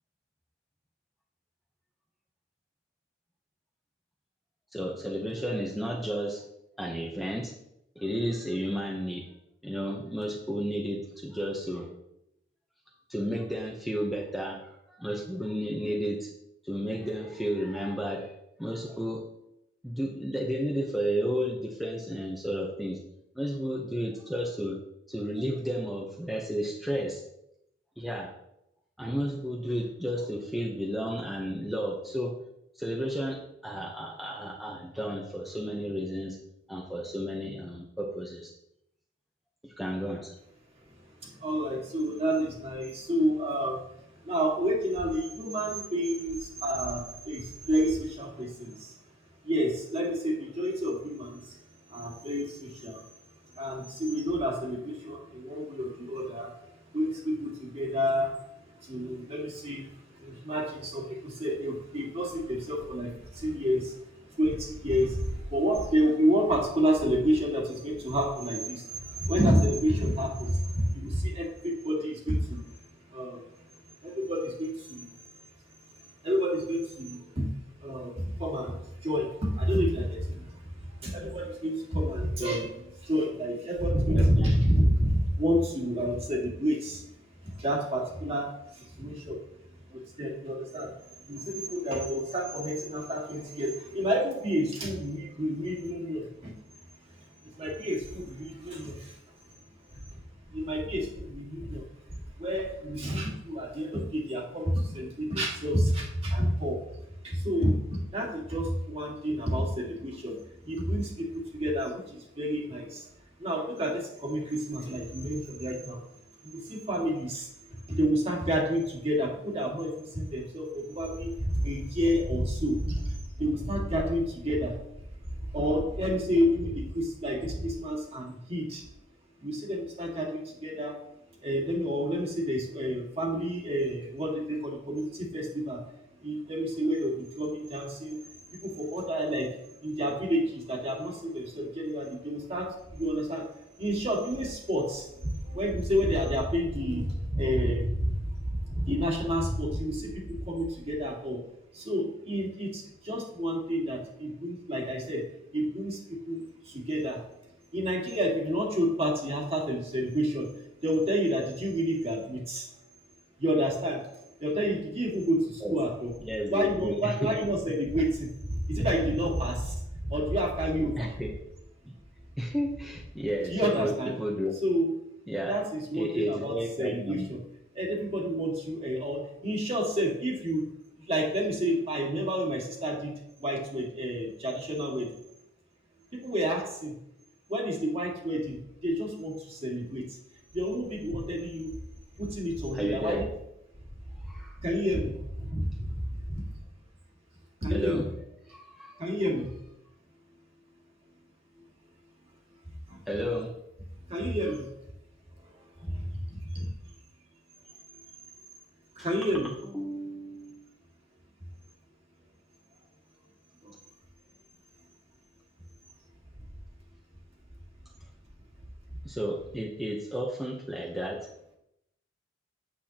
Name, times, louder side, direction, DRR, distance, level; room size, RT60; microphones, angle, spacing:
voice 1, 4.7-6.4 6.8-7.5 8.0-9.3 9.6-11.9 13.1-16.3 16.6-19.3 19.8-23.0 23.3-24.8 25.1-27.2 28.0-28.3 29.0-32.4 32.7-36.4 36.7-38.5 39.6-40.3 84.1-84.7 165.6-165.8 166.2-167.4 171.0-171.3 171.9-172.0 172.4-174.5 175.3-175.6 175.9-177.2 192.7-193.3 194.2-194.6 197.7-198.1 198.5-199.0 203.1-203.6 209.6-210.7 219.0-221.3, equal, ahead, -2 dB, 0.8 m, -32 dB
voice 2, 41.2-43.8 44.2-49.0 49.4-51.6 51.9-53.0 53.5-56.6 56.9-72.7 73.1-73.5 74.0-75.1 76.2-77.5 77.8-87.1 87.4-89.4 89.9-90.9 91.2-96.6 97.2-99.3 99.9-100.2 100.5-106.8 107.2-113.1 113.4-116.0 116.4-124.8 125.5-128.9 129.4-131.0 131.4-135.8 136.2-138.2 138.6-139.5 139.8-143.5 143.8-151.4 151.7-155.2 155.5-157.2 157.7-160.5 160.8-162.7 163.4-164.0 164.4-166.1 166.5-171.1 173.5-174.2 174.6-174.9 175.5-177.4 177.7-180.7 181.1-183.1 183.4-185.1 186.1-187.0 187.5-190.2 190.5-191.7 192.2-193.3 194.6-196.5 197.6-198.1 199.0-199.5 202.9-203.0 204.1-204.7 205.5-206.7 209.0-209.5 213.6-213.7, equal, 30° right, -1 dB, 1.8 m, -30 dB
8.8 x 7.8 x 2.9 m, 0.80 s
head